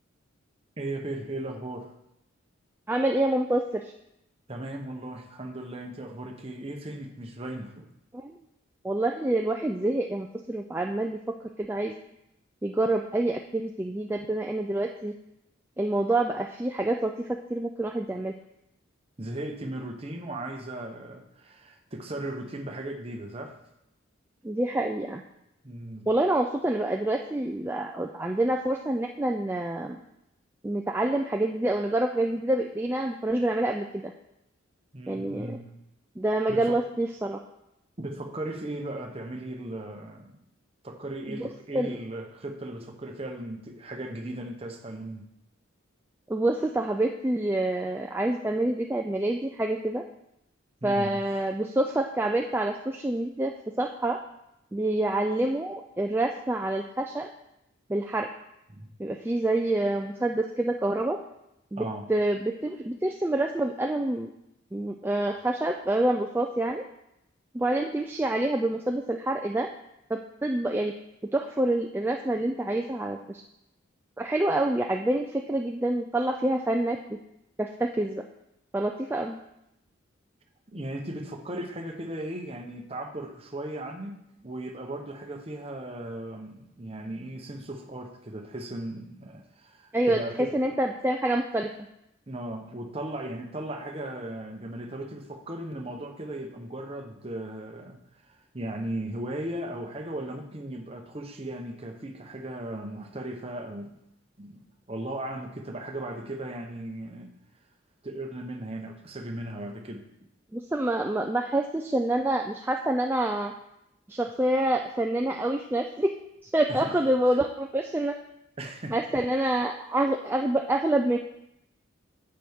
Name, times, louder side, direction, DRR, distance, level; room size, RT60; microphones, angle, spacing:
voice 1, 0.8-1.9 4.5-7.9 19.2-23.6 25.6-26.1 34.9-35.8 36.5-36.8 38.0-40.4 40.8-45.2 50.8-51.2 58.7-58.9 61.8-62.1 80.7-90.6 92.3-104.0 104.4-107.4 108.0-110.1 116.7-117.0 117.3-117.4 118.6-119.0, right 1 dB, 30° right, 3 dB, 0.9 m, -37 dB
voice 2, 2.9-3.8 8.1-8.4 8.8-11.2 11.6-11.9 12.6-15.1 15.8-18.3 24.4-25.2 26.1-30.0 30.6-34.1 35.1-35.6 36.2-37.4 41.3-41.4 41.7-42.0 46.3-50.0 50.8-53.5 53.8-54.2 54.7-57.3 57.9-58.3 59.0-61.2 61.7-64.3 64.7-66.8 67.5-69.7 70.1-70.9 71.3-73.4 74.2-77.2 77.6-78.2 78.7-79.4 89.9-90.2 90.5-91.7 110.5-113.5 114.1-116.1 116.5-118.2 118.9-121.2, right 1 dB, 10° right, 2 dB, 0.3 m, -27 dB
10.0 x 7.7 x 3.6 m, 0.84 s
head